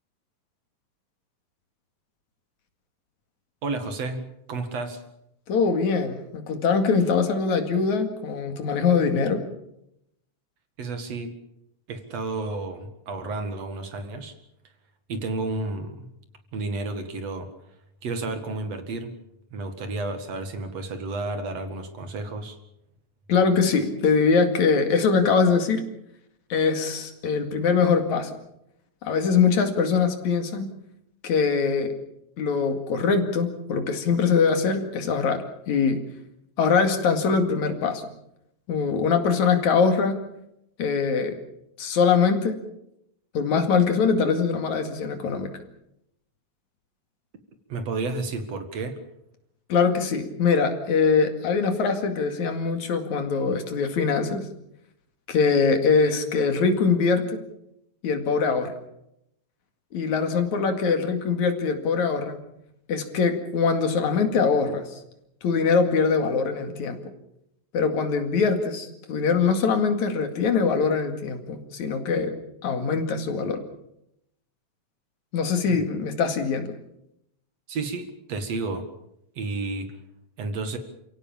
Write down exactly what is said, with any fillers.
Hola José, ¿cómo estás? Todo bien. Me contaron que necesitabas algo de ayuda con tu manejo de dinero. Es así, he estado ahorrando unos años y tengo un, un dinero que quiero, quiero saber cómo invertir. Me gustaría saber si me puedes ayudar, dar algunos consejos. Claro que sí. Te diría que eso que acabas de decir es el primer mejor paso. A veces muchas personas piensan que lo correcto o lo que siempre se debe hacer es ahorrar. Y ahorrar es tan solo el primer paso. U- Una persona que ahorra eh, solamente, por más mal que suene, tal vez es una mala decisión económica. ¿Me podrías decir por qué? Claro que sí. Mira, eh, hay una frase que decía mucho cuando estudié finanzas, que es que el rico invierte y el pobre ahorra. Y la razón por la que el rico invierte y el pobre ahorra es que cuando solamente ahorras, tu dinero pierde valor en el tiempo. Pero cuando inviertes, tu dinero no solamente retiene valor en el tiempo, sino que aumenta su valor. No sé si me estás siguiendo. Sí, sí, te sigo. Y entonces,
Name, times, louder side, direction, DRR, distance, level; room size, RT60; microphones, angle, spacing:
voice 1, 3.6-4.2 4.5-5.0 10.8-11.3 11.9-14.3 15.1-16.1 16.5-17.5 18.0-19.1 19.5-22.6 47.7-49.0 75.7-75.8 77.7-78.9 79.4-79.9 80.4-80.8, right 3 dB, 60° right, 8 dB, 3.1 m, -31 dB
voice 2, 5.5-9.4 23.3-25.8 26.5-28.3 29.0-30.7 31.2-31.9 32.4-36.0 36.6-38.1 38.7-40.2 40.8-41.4 41.8-42.6 43.3-45.5 49.7-54.5 55.3-57.4 58.0-58.7 59.9-62.4 62.9-64.8 65.4-67.0 67.7-72.3 72.6-73.6 75.3-76.8, left 5 dB, 75° left, 6 dB, 3.5 m, -23 dB
28.5 x 17.0 x 7.2 m, 0.81 s
omnidirectional pair, 3.4 m